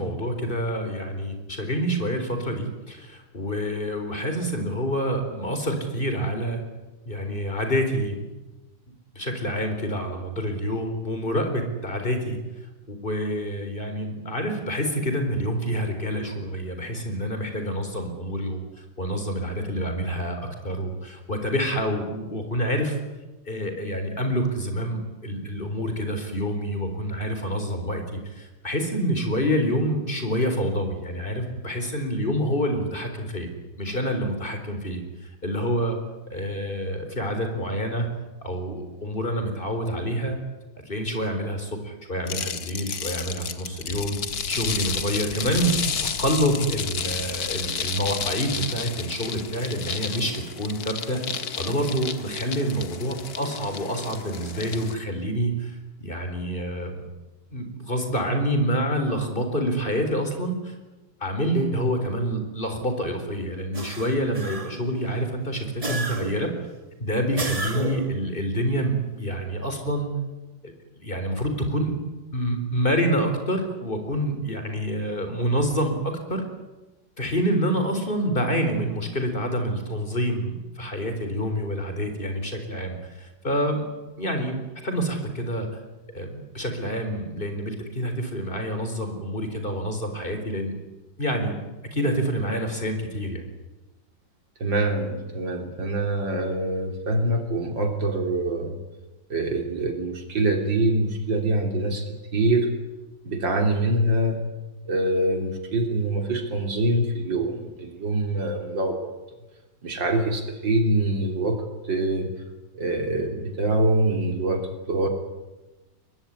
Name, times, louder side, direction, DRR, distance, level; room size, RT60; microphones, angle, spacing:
voice 1, 0.0-6.6 7.1-8.3 9.1-12.4 12.9-18.6 19.0-23.0 23.5-33.5 33.8-35.0 35.4-36.0 36.3-38.1 38.4-40.4 40.9-44.2 44.5-45.8 46.2-51.2 51.6-57.0 57.5-60.7 61.2-66.5 67.0-70.1 70.6-71.9 72.3-76.4 77.2-83.9 84.2-85.7 86.1-90.7 91.2-91.6 91.9-93.4, equal, 25° left, 6 dB, 4.4 m, -27 dB
sound 1, 42.3-54.9, left 6 dB, 55° left, 1.8 m, -32 dB
sound 2, 63.7-64.9 65.8-66.5 67.4-68.2, right 2 dB, 20° right, 1.6 m, -31 dB
voice 2, 94.6-98.8 99.3-102.0 102.3-102.7 103.2-104.4 104.9-109.1 109.8-112.3 112.7-115.1, right 2 dB, 85° right, 4 dB, 4.1 m, -24 dB
23.0 x 20.5 x 9.8 m, 1.1 s
omnidirectional pair, 2.0 m